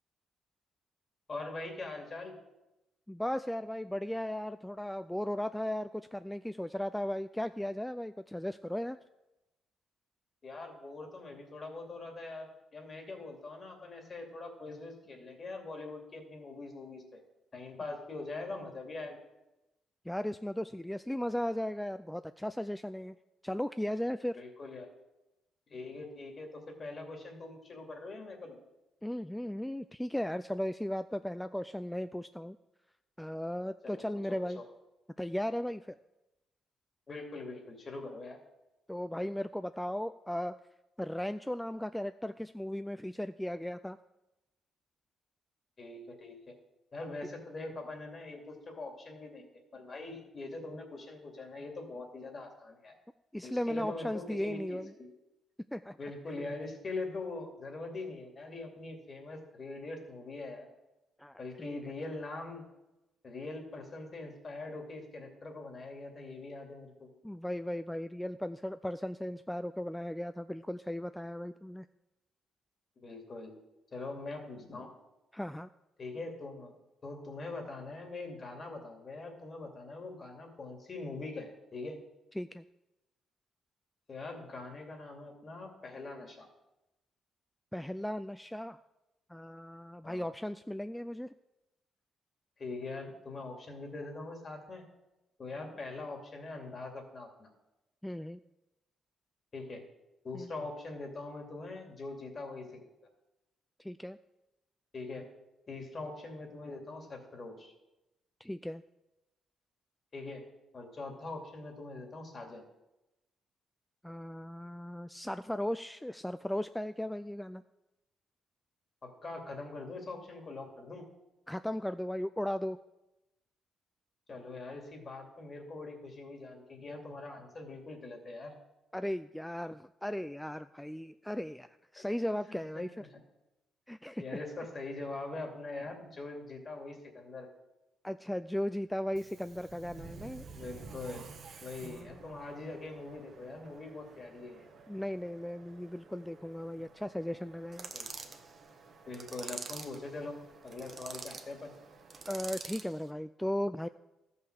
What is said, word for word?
और भाई क्या हालचाल। बस यार भाई बढ़िया यार, थोड़ा बोर हो रहा था यार, कुछ करने की सोच रहा था भाई। क्या किया जाए भाई, कुछ सजेस्ट करो यार। यार बोर तो मैं भी थोड़ा बहुत हो रहा था यार। या मैं क्या बोलता हूँ ना, अपन ऐसे थोड़ा क्विज विज खेल लेंगे यार बॉलीवुड की अपनी मूवीज मूवीज पे। टाइम पास भी हो जाएगा, मजा भी आएगा। यार इसमें तो सीरियसली मजा आ जाएगा यार, बहुत अच्छा सजेशन है ये। चलो किया जाए फिर। बिल्कुल यार। ठीक है ठीक है, तो फिर पहला क्वेश्चन तुम शुरू कर रहे हो या मैं करूँ? हम्म हम्म हम्म, ठीक है यार, चलो इसी बात पे पहला क्वेश्चन मैं ही पूछता हूँ। अ, तो चलो चल पूछो मेरे भाई, पूछो। तैयार है भाई फिर। बिल्कुल बिल्कुल, शुरू करो यार। तो भाई मेरे को बताओ, अ, रैंचो नाम का कैरेक्टर किस मूवी में फीचर किया गया था? ठीक है ठीक है। यार वैसे तो देख, अपन है ना एक दूसरे को ऑप्शन भी देंगे, पर भाई ये जो तुमने क्वेश्चन पूछा है ना, ये तो बहुत ही ज्यादा आसान है यार। तो इसलिए इसके मैंने लिए तो मेरे ऑप्शंस को दिए किसी ही भी नहीं चीज भाई। की, बिल्कुल यार, इसके लिए तो जरूरत ही नहीं है यार। ये अपनी फेमस थ्री इडियट्स मूवी है यार। हाँ बल्कि ठीक है रियल ठीक। नाम, रियल पर्सन से इंस्पायर्ड होके इस कैरेक्टर को बनाया गया था, ये भी याद है मेरे को। वही वही भाई, रियल पर्सन से इंस्पायर होकर बनाया गया था, बिल्कुल सही बताया भाई तुमने। बिल्कुल। चलो मैं पूछता हूँ। हाँ हाँ। ठीक है तुम, तो तुम्हें बताना है, मैं एक गाना बताऊंगा यार, तुम्हें बताना है वो गाना कौन सी मूवी का है, ठीक है? ठीक है। तो यार गाने का नाम है अपना पहला नशा। पहला नशा। आ, भाई हाँ। ऑप्शंस मिलेंगे मुझे? ठीक है यार, तुम्हें ऑप्शन भी दे देता हूँ मैं साथ में। तो यार पहला ऑप्शन है अंदाज अपना अपना। हम्म हम्म ठीक है। हम्म, दूसरा ऑप्शन देता हूँ मैं तुम्हें, जो जीता वही सिकंदर। ठीक है ठीक है। तीसरा ऑप्शन मैं तुम्हें देता हूँ सरफरोश। ठीक है। ठीक है। और चौथा ऑप्शन मैं तुम्हें देता हूँ साजन। आ, सरफरोश। सरफरोश का है क्या भाई ये गाना? पक्का खत्म कर दूं, इस ऑप्शन को लॉक कर दूं? खत्म कर दो भाई, उड़ा दो। चलो यार, इसी बात पे मेरे को बड़ी खुशी हुई जान के कि यार तुम्हारा आंसर बिल्कुल गलत है यार। अरे यार, अरे यार भाई, अरे यार, सही जवाब क्या है भाई फिर? यार इसका सही जवाब है अपना यार, जो जीता वही सिकंदर। अच्छा, जो जीता वही सिकंदर का गाना है ना? बिल्कुल। वही यार, तुम आज ही जाके मूवी देखो यार, मूवी बहुत प्यारी है ये। नहीं नहीं, मैं मूवी बिल्कुल देखूंगा भाई, अच्छा सजेशन लगा यार। बिल्कुल, अब तुम पूछो, चलो अगला सवाल पे आते हैं अपन। अ, ठीक है मेरे भाई, तो भाई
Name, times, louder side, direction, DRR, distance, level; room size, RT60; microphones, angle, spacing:
voice 1, 1.3-2.3 10.4-17.2 17.5-19.2 24.3-24.9 25.7-28.6 33.8-34.6 37.1-38.4 45.8-46.5 46.9-49.4 49.7-52.9 53.4-55.1 56.0-60.7 61.4-62.7 63.2-67.1 73.0-73.5 73.9-74.9 76.0-76.7 77.0-82.0 84.1-86.5 90.0-90.3 92.6-94.9 95.4-97.5 99.5-99.8 100.2-102.8 104.9-105.3 105.7-107.7 110.1-110.4 110.7-112.6 119.0-121.0 124.3-128.5 132.0-132.1 132.5-133.1 134.2-137.5 140.5-144.7 147.9-148.1 149.1-150.4 150.6-151.7, left 3 dB, 40° left, 3 dB, 2.5 m, -43 dB
voice 2, 3.1-9.0 20.1-23.2 23.4-24.4 29.0-32.6 33.2-34.6 35.2-35.9 38.9-40.6 41.0-44.0 53.3-54.9 55.7-56.0 61.2-61.8 67.2-71.9 75.3-75.7 82.4-82.6 87.7-88.8 89.3-91.3 98.0-98.4 100.3-100.5 103.8-104.2 108.4-108.8 114.0-117.6 121.5-122.8 128.9-132.9 133.9-134.2 138.0-140.5 141.8-142.3 144.9-147.9 152.3-153.9, left 1 dB, 5° left, 11 dB, 0.3 m, -36 dB
Subway metro underground, 139.1-152.6, right 4 dB, 55° right, 1.3 m, -53 dB
sound 1, 147.7-148.4 149.1-150.0 150.7-151.4 152.1-152.9, right 4 dB, 40° right, 1.0 m, -43 dB
13.5 x 5.6 x 6.5 m, 0.97 s
cardioid pair, 90°, 0 cm